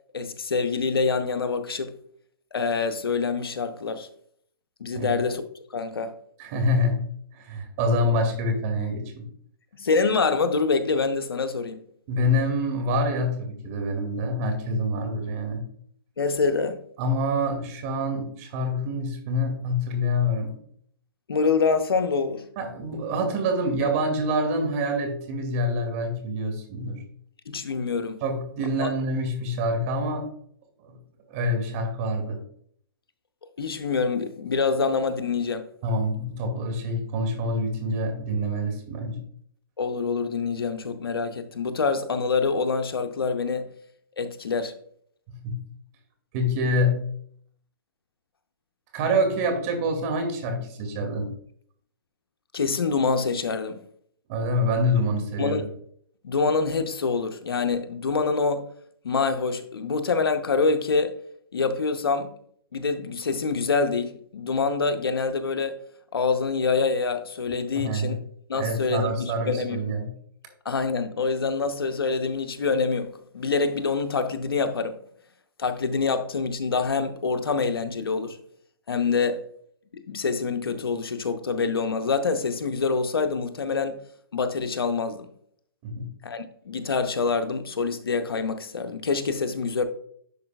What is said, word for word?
eski sevgiliyle yan yana bakışıp eee, söylenmiş şarkılar. Bizi derde soktu kanka. O zaman başka bir kanaya geçeyim. Senin var mı? Dur bekle ben de sana sorayım. Benim var ya, tabii ki de benim de. Herkesin vardır yani. Mesela Ama şu an şarkının ismini hatırlayamıyorum. mırıldansan da olur. Ha, bu- hatırladım. Yabancılardan hayal ettiğimiz yerler, belki biliyorsundur. Hiç bilmiyorum. Çok dinlenmemiş bir şarkı ama öyle bir şarkı vardı. Hiç bilmiyorum. Birazdan ama dinleyeceğim. Tamam, toplu şey konuşmamız bitince dinlemelisin bence. Olur olur dinleyeceğim. Çok merak ettim. Bu tarz anıları olan şarkılar beni etkiler. Peki karaoke yapacak olsan hangi şarkı seçerdin? Kesin Duman seçerdim. Öyle mi? Ben de Duman'ı seviyorum. Duman'ın, Duman'ın hepsi olur. Yani Duman'ın o mayhoş. Muhtemelen karaoke yapıyorsam bir de sesim güzel değil. Duman da genelde böyle ağzını yaya yaya söylediği için nasıl Evet, söylediğim sarhoş hiçbir sarhoş önemi yok. söylüyor. Aynen. O yüzden nasıl söylediğimin hiçbir önemi yok. Bilerek bir de onun taklidini yaparım. Taklidini yaptığım için daha hem ortam eğlenceli olur hem de sesimin kötü oluşu çok da belli olmaz. Zaten sesim güzel olsaydı muhtemelen bateri çalmazdım. Hı hı. Yani gitar çalardım, solistliğe kaymak isterdim. Keşke sesim güzel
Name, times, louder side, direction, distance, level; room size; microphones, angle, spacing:
voice 1, 0.1-1.9 2.5-4.1 4.8-5.4 5.7-6.1 9.8-11.8 16.2-16.8 21.3-22.4 27.5-28.2 28.8-28.9 33.6-35.7 39.8-43.7 44.2-44.8 52.5-53.8 55.4-55.7 56.2-58.7 59.0-61.2 61.5-62.3 62.7-65.8 66.1-68.2 68.5-69.8 70.6-75.0 75.6-78.4 78.9-79.4 79.9-84.0 84.3-85.3 86.2-89.8, left 4 dB, 90° left, 0.8 m, -26 dB
voice 2, 6.4-7.0 7.3-9.3 12.1-15.6 17.0-20.6 22.6-27.0 28.2-30.3 30.8-30.9 31.3-32.4 35.8-39.2 45.3-45.6 46.3-47.0 48.9-51.3 54.3-55.6 67.7-68.2 68.6-70.1 85.8-86.0, equal, 40° right, 2.2 m, -26 dB
10.5 x 4.8 x 2.3 m
hypercardioid pair, 140°, 12 cm